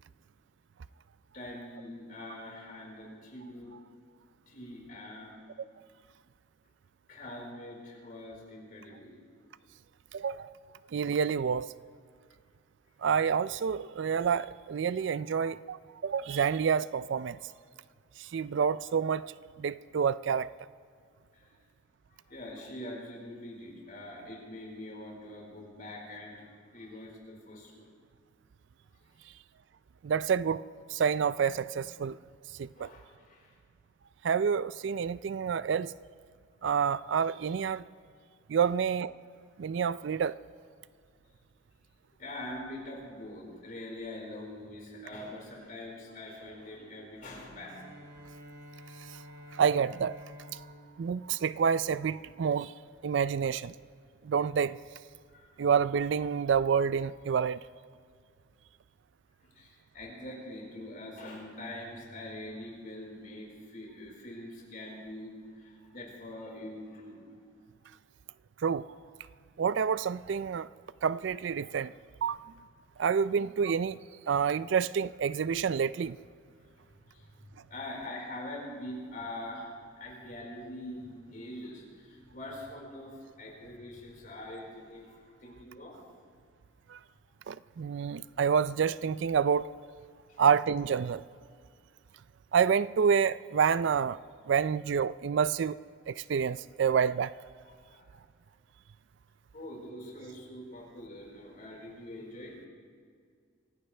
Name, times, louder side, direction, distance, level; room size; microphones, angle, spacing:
voice 1, 1.3-3.7 4.5-5.3 7.1-9.2 21.3-21.5 22.3-27.9 32.7-33.5 38.6-38.7 42.1-47.8 52.2-52.3 55.3-55.6 59.5-67.4 76.5-76.7 77.1-85.1 85.4-86.0 90.3-90.4 97.6-98.1 99.5-102.7, left 1 dB, 45° left, 4.7 m, -44 dB
voice 2, 10.1-10.5 10.9-11.7 13.0-15.8 16.0-17.4 18.2-20.5 30.0-30.6 30.9-32.2 32.6-32.9 34.2-35.9 36.6-37.8 38.5-39.1 39.6-40.4 49.5-50.2 50.5-50.6 51.0-52.7 53.0-53.7 54.2-54.8 55.6-57.6 68.6-68.9 69.6-70.7 71.0-71.9 72.2-72.5 73.0-74.0 74.3-76.2 86.9-87.0 87.5-89.7 90.4-91.2 92.5-94.2 94.5-95.8 96.1-97.3, right 7 dB, 70° right, 0.4 m, -28 dB
Bowed string instrument, 47.6-52.4, equal, 50° right, 2.9 m, -51 dB
25.5 x 16.5 x 3.4 m
head